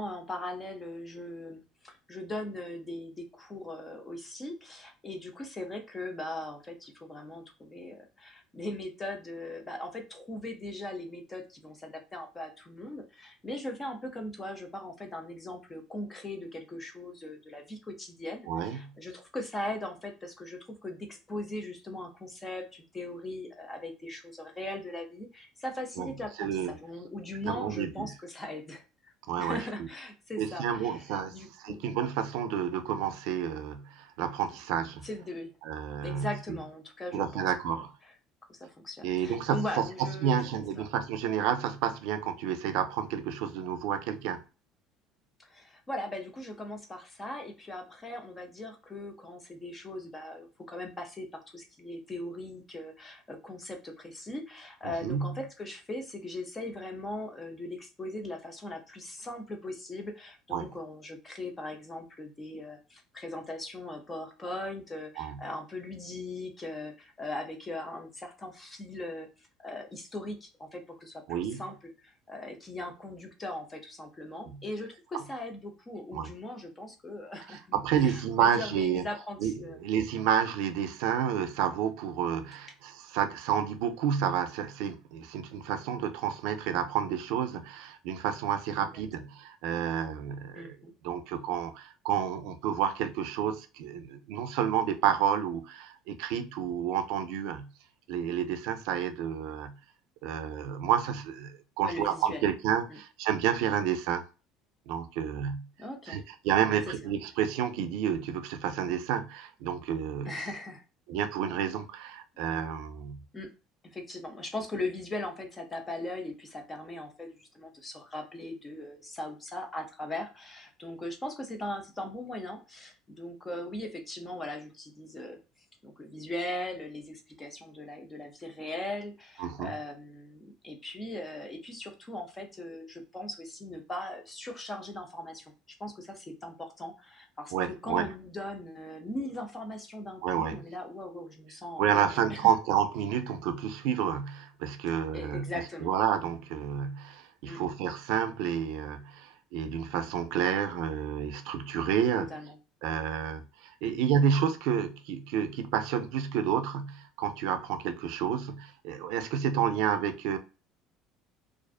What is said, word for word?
En parallèle, je, je donne des, des cours aussi. Et du coup, c'est vrai que, bah, en fait, il faut vraiment trouver euh, des méthodes. euh, bah, en fait, trouver déjà les méthodes qui vont s'adapter un peu à tout le monde. Mais je fais un peu comme toi. Je pars en fait d'un exemple concret de quelque chose euh, de la vie quotidienne. Ouais. Je trouve que ça aide en fait parce que je trouve que d'exposer justement un concept, une théorie euh, avec des choses réelles de la vie, ça Bon, facilite c'est le- l'apprentissage. Ou ou du c'est un moins, bon je pense début. que ça aide. Ouais, ouais, je C'est et c'est ça. un bon ça Du c'est une bonne façon de de commencer, heu, l'apprentissage. C'est de Heu, c'est exactement, en tout cas, tout je à fait pense que d'accord. que ça fonctionne. Et donc ça Donc ça voilà, se passe je bien, je fais gén de ça. façon générale, ça se passe bien quand tu essayes d'apprendre quelque chose de nouveau à quelqu'un? Voilà, bah, du coup, je commence par ça et puis après, on va dire que quand c'est des choses, bah, faut quand même passer par tout ce qui est théorique, heu heu, concept précis. Heu, donc en Mmh. fait, ce que je fais, c'est que j'essaye vraiment, heu, de l'exposer de la façon la plus simple possible. Ouais, Donc quand je crée, par exemple, des, heu, présentations, heu, PowerPoint, heu, ouais, un peu ludiques, heu heu, avec, heu, un certain fil, heu heu, historique, en fait, pour que ce soit plus oui, simple, heu, qu'il y ait un conducteur, en fait, tout simplement et je trouve que ah, ça aide beaucoup ou ouais. du moins je pense que Après les on va dire images les et apprentis, les heu les images, les dessins, heu, ça vaut pour, heu, ça ça en dit beaucoup, ça va c'est c'est c'est une façon de transmettre et d'apprendre des choses d'une façon assez rapide. exactement. Heu, Mmh mh. donc quand quand on peut voir quelque chose que non seulement des paroles ou écrites ou entendues, les les dessins ça aide, heu heu, moi ça se quand Ouais, je le dois apprendre visuel. quelqu'un, Mmh. j'aime bien faire un dessin. Donc heu OK, il y a même c'est l'expré ça. l'expression qui dit, heu: «Tu veux que je te fasse un dessin?» donc heu, bien pour une raison. Hem, Mmh, effectivement. Moi, je pense que le visuel, en fait, ça tape à l'œil et puis ça permet, en fait, justement de se rappeler de, heu, ça ou ça à travers. Donc, heu, je pense que c'est un c'est un bon moyen. Donc, heu, oui, effectivement, voilà, j'utilise, heu, donc le visuel, les explications de la de la vie réelle, mmh mh, hem et puis, heu et puis surtout, en fait, heu, je pense aussi ne pas surcharger d'informations. Je pense que ça, c'est important parce que ouais, quand ouais, on nous donne, heu, mille informations d'un ouais, coup, ouais. on est là: «Waouh, waouh», je me sens Ouais, à la fin perdue. de trente quarante minutes, on peut plus suivre parce E que parce que exactement. voilà, donc heu, il Mmh faut mh. faire simple et heu et d'une façon claire, heu et structurée, heu Totalement. heu et et il y a des choses que qui que qui te passionnent plus que d'autres quand tu apprends quelque chose. Est est-ce que c'est en lien avec, heu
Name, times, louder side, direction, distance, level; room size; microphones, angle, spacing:
voice 1, 0.0-28.8 29.4-31.8 35.0-35.5 36.0-38.1 38.5-40.5 40.8-40.9 45.4-77.7 78.0-79.8 88.7-89.3 90.5-90.9 101.8-102.4 102.9-103.0 105.8-106.2 106.7-106.8 110.3-110.8 113.3-113.5 113.9-125.4 125.8-135.5 135.8-142.5 145.1-145.9 147.4-147.6 152.1-152.6 153.8-153.9, left 1 dB, 15° left, 0.5 m, -40 dB
voice 2, 18.5-18.8 26.0-26.1 26.4-26.7 27.4-28.1 29.3-29.6 30.4-31.3 31.6-35.1 35.6-36.6 37.1-37.9 39.0-44.4 55.0-55.3 60.5-60.7 65.2-65.4 71.3-71.6 76.1-76.3 77.5-79.0 79.4-90.8 91.0-97.7 98.1-99.8 100.2-104.2 104.9-105.7 106.1-110.3 111.1-113.2 129.4-129.7 137.5-138.1 140.2-140.6 141.8-145.5 145.8-152.3 152.8-160.4, right 8 dB, 70° right, 0.4 m, -30 dB
2.4 x 2.3 x 2.3 m
cardioid pair, 180°, 0 cm